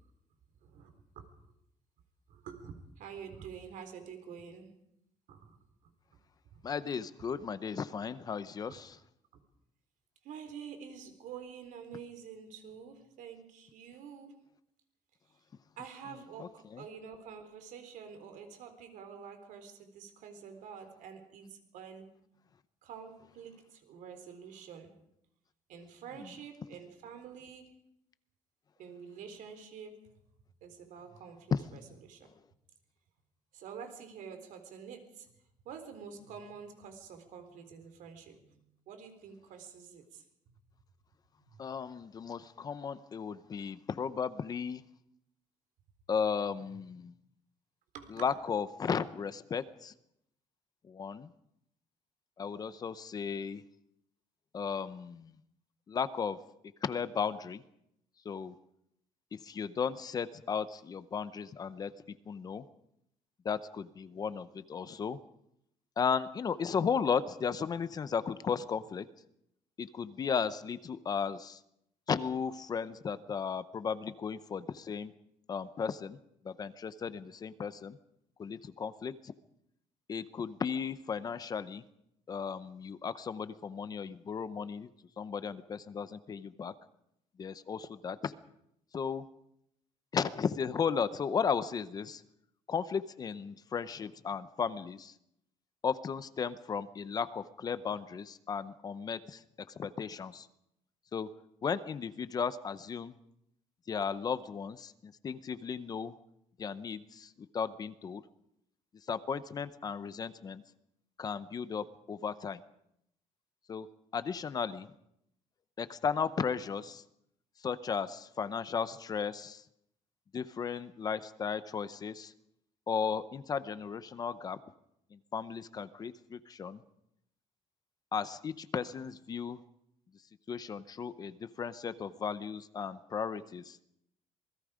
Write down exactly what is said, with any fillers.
How you doing? How's your day going? My day is good. My day is fine. How is yours? My day is going amazing too. Thank you. I have a, a Okay. you know conversation or a topic I would like us to discuss about, and it's on conflict resolution in friendship, in family, in relationship. It's about conflict resolution. So I'd like to hear your thoughts on it. What's the most common causes of conflict in the friendship? What do you think causes it? Um, the most common it would be probably um lack of respect. One, I would also say um lack of a clear boundary. So if you don't set out your boundaries and let people know, that could be one of it also. And you know, it's a whole lot. There are so many things that could cause conflict. It could be as little as two friends that are probably going for the same um, person, that are interested in the same person, could lead to conflict. It could be financially. Um, you ask somebody for money or you borrow money to somebody and the person doesn't pay you back. There's also that. So it's a whole lot. So what I would say is this: conflicts in friendships and families often stem from a lack of clear boundaries and unmet expectations. So when individuals assume their loved ones instinctively know their needs without being told, disappointment and resentment can build up over time. So additionally, external pressures such as financial stress, different lifestyle choices, or intergenerational gap in families can create friction as each person's view the situation through a different set of values and priorities.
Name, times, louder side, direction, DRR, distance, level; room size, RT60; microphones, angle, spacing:
voice 1, 0.6-1.2 2.3-4.7 5.3-5.6 6.5-6.7 8.7-8.8 10.2-14.3 15.8-22.1 22.8-24.9 25.7-27.7 28.8-30.2 30.6-32.3 33.5-35.4 35.6-40.6 41.4-41.7 46.8-46.9 47.9-48.2, right 7 dB, 85° right, 7 dB, 4.0 m, -48 dB
voice 2, 6.6-9.0 16.4-16.8 31.5-31.6 41.6-44.8 46.1-47.1 48.1-49.9 50.9-51.3 52.4-53.6 54.5-55.3 55.9-56.4 56.8-57.6 58.2-58.5 59.3-61.9 62.3-62.6 63.4-65.2 66.0-69.1 69.8-71.6 72.1-75.1 75.5-76.2 76.4-78.0 78.4-79.3 80.1-81.8 82.3-84.9 85.2-86.7 87.4-88.3 88.9-89.3 90.1-92.2 92.7-95.1 95.8-99.4 99.8-100.5 101.1-101.3 101.6-103.1 103.9-106.1 106.6-108.2 109.1-110.6 111.2-112.6 113.7-113.9 114.1-114.9 115.8-117.0 117.6-119.6 120.3-122.3 122.9-124.6 125.1-126.8 128.1-129.6 130.5-133.8, left 6 dB, 30° left, 14 dB, 0.8 m, -35 dB
27.0 x 20.5 x 5.1 m, 0.77 s
cardioid pair, 175°, 13 cm